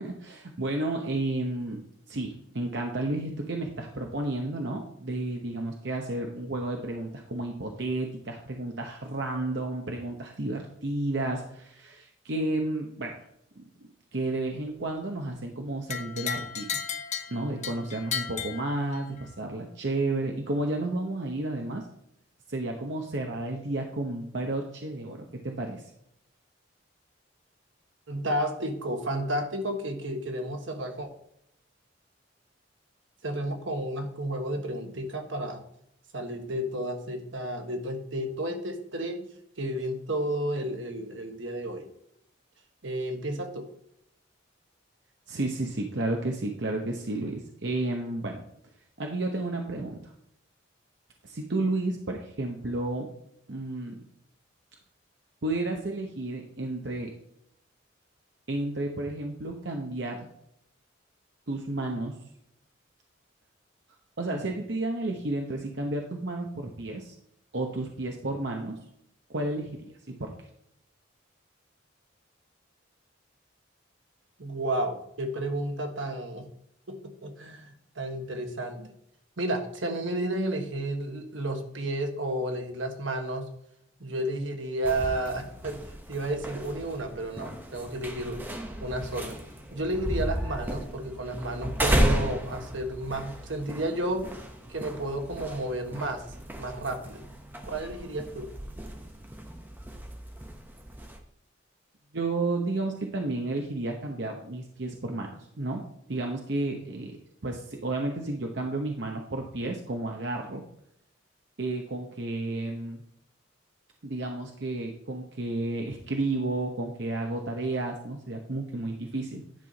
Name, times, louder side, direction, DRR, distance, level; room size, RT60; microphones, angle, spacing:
voice 1, 0.0-1.8 2.1-13.2 13.6-13.7 14.1-16.8 17.3-21.9 22.5-25.8 45.3-48.4 49.0-50.1 51.2-53.1 53.5-54.0 55.4-57.1 58.5-60.3 61.5-62.1 64.2-67.1 67.5-68.8 69.3-69.7 70.1-70.3 102.1-105.8 106.1-107.1 107.4-110.6 111.6-113.0 114.0-119.4, right 2 dB, 60° right, 2 dB, 0.9 m, -32 dB
sound 1, 15.9-19.3, left 7 dB, 35° left, 0.7 m, -35 dB
voice 2, 28.1-31.1 33.2-35.6 36.1-39.3 39.6-41.9 42.8-43.6 74.4-76.5 76.9-78.9 79.4-83.5 84.0-88.4 88.8-89.3 89.7-94.3 94.7-96.2 96.6-97.2 97.7-98.5, right 1 dB, 75° right, 5 dB, 1.4 m, -32 dB
sound 2, 84.8-101.2, equal, 10° right, 0.9 m, -34 dB
10.5 x 5.5 x 4.0 m, 0.75 s
head